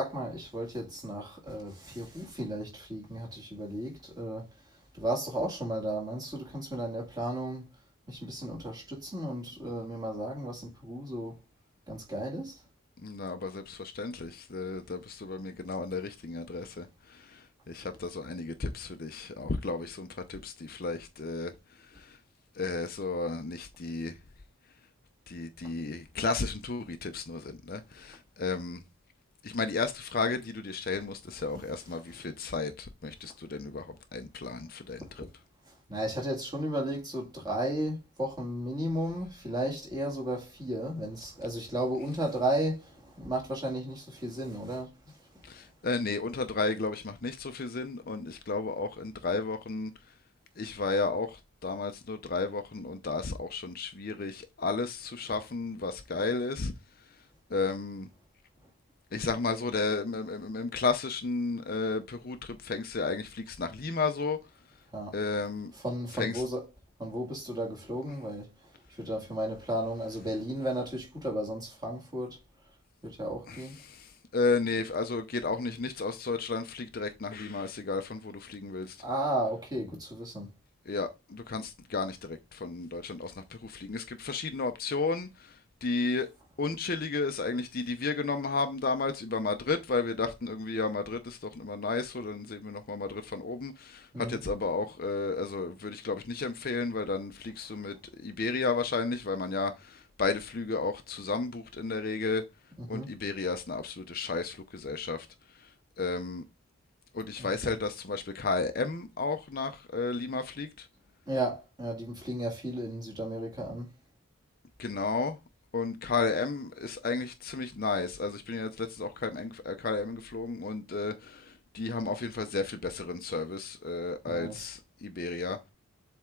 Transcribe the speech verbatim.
Sag mal, ich wollte jetzt nach äh, Peru vielleicht fliegen, hatte ich überlegt. Äh, du warst doch auch schon mal da. Meinst du, du kannst mir da in der Planung mich ein bisschen unterstützen und äh, mir mal sagen, was in Peru so ganz geil ist? Na, aber selbstverständlich. Äh, da bist du bei mir genau an der richtigen Adresse. Ich habe da so einige Tipps für dich. Auch, glaube ich, so ein paar Tipps, die vielleicht äh, äh, so nicht die, die, die klassischen Touri-Tipps nur sind. Ne? Ähm, ich meine, die erste Frage, die du dir stellen musst, ist ja auch erstmal, wie viel Zeit möchtest du denn überhaupt einplanen für deinen Trip? Na, ich hatte jetzt schon überlegt, so drei Wochen Minimum, vielleicht eher sogar vier. Wenn's, also ich glaube, unter drei macht wahrscheinlich nicht so viel Sinn, oder? Äh, nee, unter drei, glaube ich, macht nicht so viel Sinn. Und ich glaube auch in drei Wochen, ich war ja auch damals nur drei Wochen und da ist auch schon schwierig, alles zu schaffen, was geil ist. Ähm, ich sag mal so, der, im, im, im klassischen äh, Peru-Trip fängst du ja eigentlich, fliegst nach Lima so. Ja. Ähm, von, von, wo, sa- von wo bist du da geflogen? Weil ich würde da für meine Planung, also Berlin wäre natürlich gut, aber sonst Frankfurt wird ja auch gehen. Äh, nee, also geht auch nicht, nichts aus Deutschland, flieg direkt nach Lima, ist egal von wo du fliegen willst. Ah, okay, gut zu wissen. Ja, du kannst gar nicht direkt von Deutschland aus nach Peru fliegen. Es gibt verschiedene Optionen. Die unchillige ist eigentlich die, die wir genommen haben damals über Madrid, weil wir dachten irgendwie, ja, Madrid ist doch immer nice, so, dann sehen wir nochmal Madrid von oben. Hat mhm. jetzt aber auch, äh, also würde ich glaube ich nicht empfehlen, weil dann fliegst du mit Iberia wahrscheinlich, weil man ja beide Flüge auch zusammen bucht in der Regel. Mhm. Und Iberia ist eine absolute Scheißfluggesellschaft. Ähm, und ich weiß halt, dass zum Beispiel K L M auch nach äh, Lima fliegt. Ja, ja, die fliegen ja viele in Südamerika an. Genau. Und K L M ist eigentlich ziemlich nice. Also ich bin ja jetzt letztens auch K L M, äh, K L M geflogen und äh, die haben auf jeden Fall sehr viel besseren Service äh, als ja. Iberia.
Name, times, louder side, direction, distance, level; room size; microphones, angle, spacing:
voice 1, 0.0-4.5 4.9-7.7 8.1-11.4 11.9-12.6 25.6-25.7 35.0-35.1 35.9-44.9 64.9-65.2 65.8-66.7 67.0-68.5 69.0-72.4 73.0-73.8 79.0-80.5 94.1-94.4 102.8-103.1 107.4-107.7 111.3-113.9 124.3-124.7, right 1 dB, 20° right, 2.0 m, -34 dB
voice 2, 13.0-21.5 21.8-22.2 22.6-24.2 25.3-28.8 29.4-35.3 45.5-49.9 50.6-56.7 57.5-58.1 59.1-64.4 65.1-65.7 66.1-66.4 73.5-79.0 80.9-86.3 86.6-102.4 102.9-105.3 106.0-106.4 107.1-110.9 114.8-115.4 115.7-125.6, left 3 dB, 40° left, 0.6 m, -33 dB
7.4 x 3.4 x 3.6 m
head